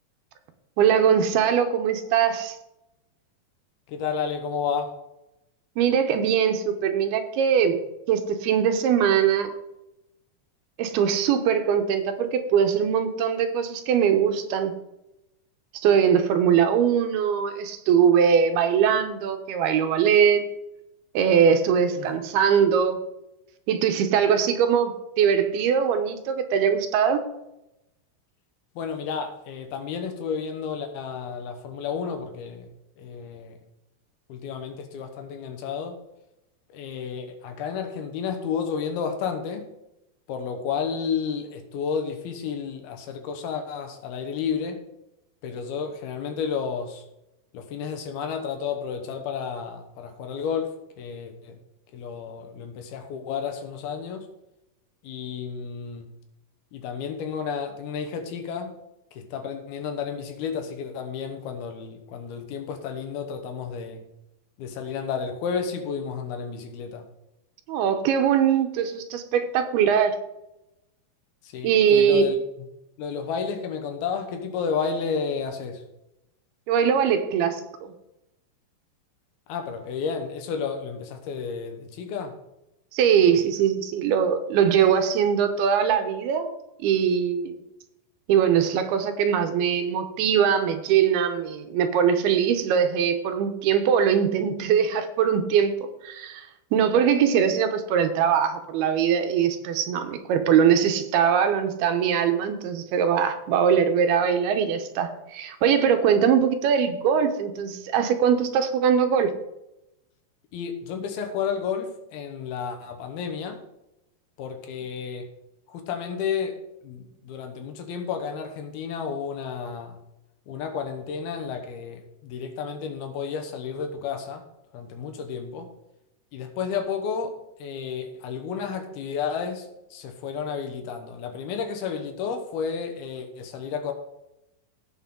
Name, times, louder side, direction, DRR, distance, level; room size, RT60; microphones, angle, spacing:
voice 1, 0.8-2.6 5.8-7.8 8.1-9.5 10.8-14.7 15.8-20.4 21.1-23.0 23.7-27.2 67.7-70.2 71.6-72.3 76.7-77.9 82.9-86.5 86.8-87.5 88.3-95.7 96.0-109.3, right 8 dB, 80° right, 7 dB, 2.8 m, -21 dB
voice 2, 3.9-4.9 22.0-22.1 28.8-32.7 33.0-33.5 34.3-36.0 36.7-39.6 40.3-44.8 45.4-47.0 47.5-51.6 51.9-54.2 55.0-56.1 56.7-58.7 59.1-64.0 64.6-67.0 71.5-72.4 73.0-75.8 79.5-82.3 110.5-113.6 114.4-115.3 115.7-116.6 116.8-120.0 120.5-124.4 124.7-125.7 126.3-127.3 127.6-129.7 129.9-133.9, left 6 dB, 75° left, 5 dB, 3.0 m, -31 dB
16.5 x 6.1 x 3.7 m, 0.89 s
omnidirectional pair, 4.6 m